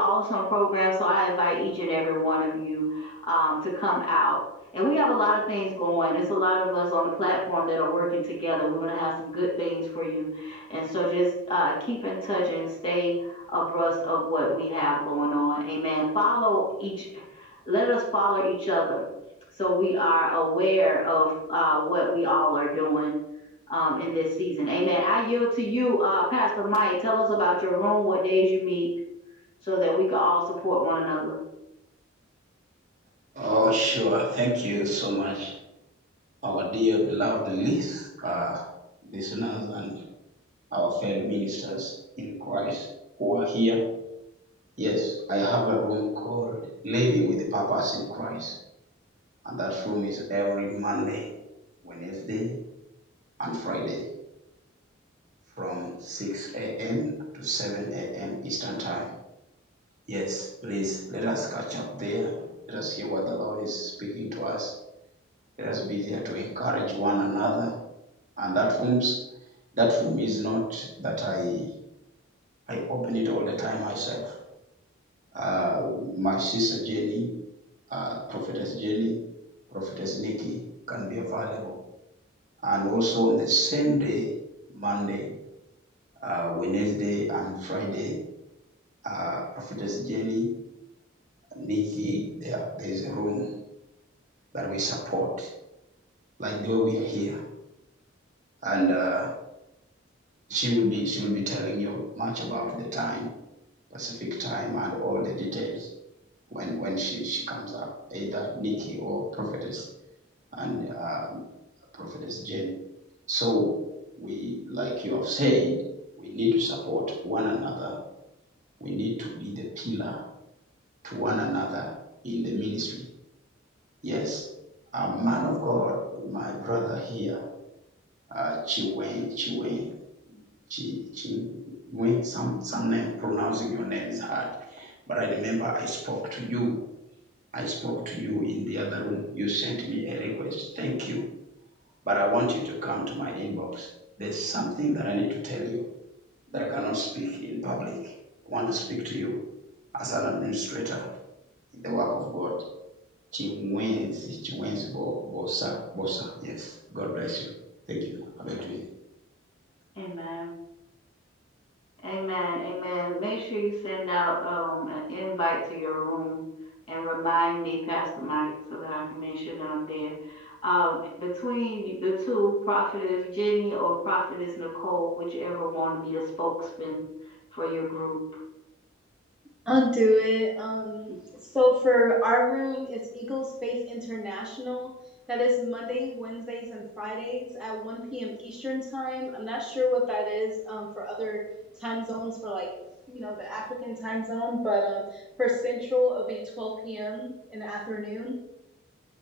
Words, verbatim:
awesome program, so I invite each and every one of you um, to come out. And we have a lot of things going. There's a lot of us on the platform that are working together. We're going to have some good things for you. And so just uh, keep in touch and stay abreast of what we have going on. Amen. Follow each, let us follow each other so we are aware of uh, what we all are doing um, in this season. Amen. I yield to you, uh, Pastor Mike. Tell us about your room, what days you meet, so that we can all support one another. Oh, sure. Thank you so much, our dear beloved Liz, uh, listeners, and our fellow ministers in Christ who are here. Yes, I have a room called Living with the Purpose in Christ, and that room is every Monday, Wednesday, and Friday from six a.m. to seven a.m. Eastern Time. Yes, please let us catch up there. Let us hear what the Lord is speaking to us. Let us be there to encourage one another. And that rooms, that room is not that I I open it all the time myself. Uh, my sister Jenny, uh, Prophetess Jenny, Prophetess Nikki can be available. And also on the same day, Monday, uh, Wednesday, and Friday, uh, Prophetess Jenny, Nikki, there, there is a room that we support, like the way we are here, and uh, she will be she will be telling you much about the time, Pacific time, and all the details when when she she comes up, either Nikki or Prophetess and um, Prophetess Jenny. So we, like you have said, we need to support one another. We need to be the pillar to one another in the ministry. Yes, a man of God, my brother here, uh, Chiwen, Chiwen, Chi, Chiwen, some, some name, pronouncing your name is hard, but I remember I spoke to you. I spoke to you in the other room. You sent me a request. Thank you. But I want you to come to my inbox. There's something that I need to tell you that I cannot speak in public. I want to speak to you as an administrator in the work of God. Chiwenzi, Chiwenzi Bosa, Bosa. Yes. God bless you. Thank you. Amen. Amen. Amen. Amen. Make sure you send out um, an invite to your room and remind me, Pastor Mike, so that I can make sure that I'm there. Um, between the two, Prophetess Jenny or Prophetess Nicole, whichever one be a spokesman for your group. I'll do it. Um, so for our room, it's Eagle Space International. That is Mondays, Wednesdays, and Fridays at one p.m. Eastern Time. I'm not sure what that is um, for other time zones, for like, you know, the African time zone. But um, for Central, it'll be twelve p.m. in the afternoon.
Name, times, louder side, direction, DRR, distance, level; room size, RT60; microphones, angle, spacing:
voice 1, 0.0-4.5 4.7-19.1 19.6-23.1 23.7-28.9 29.6-31.4 160.0-160.5 162.0-166.4 166.9-177.0 177.5-178.2, equal, 25° left, -5 dB, 3.5 m, -26 dB
voice 2, 33.3-35.6 36.4-38.7 39.0-40.1 40.7-42.9 43.2-43.9 44.8-48.6 49.4-51.3 51.8-52.6 53.4-54.1 55.6-59.2 60.1-64.7 65.6-67.8 68.4-69.2 69.7-71.7 72.7-74.4 75.3-77.4 77.9-79.2 79.7-81.8 82.6-84.4 84.7-85.4 86.2-88.3 89.0-90.6 91.5-93.6 94.5-95.5 96.4-97.5 98.6-99.3 100.5-103.3 103.9-105.9 106.5-109.9 110.5-111.5 111.9-112.8 113.3-113.8 114.1-115.9 116.2-118.0 118.8-120.2 121.0-122.0 122.2-123.1 124.0-124.5 124.9-127.5 128.3-129.9 130.7-136.9 137.5-141.3 142.1-143.9 144.2-145.9 146.5-148.1 148.5-149.4 149.9-151.1 151.7-152.7 153.3-157.5 157.9-158.9, equal, 40° right, -2 dB, 2.3 m, -29 dB
voice 3, 179.7-181.1 181.5-184.9 185.3-191.4 191.8-192.7 193.1-198.4, left 1 dB, 5° right, -5 dB, 2.5 m, -28 dB
9.4 x 9.2 x 3.5 m, 0.88 s
head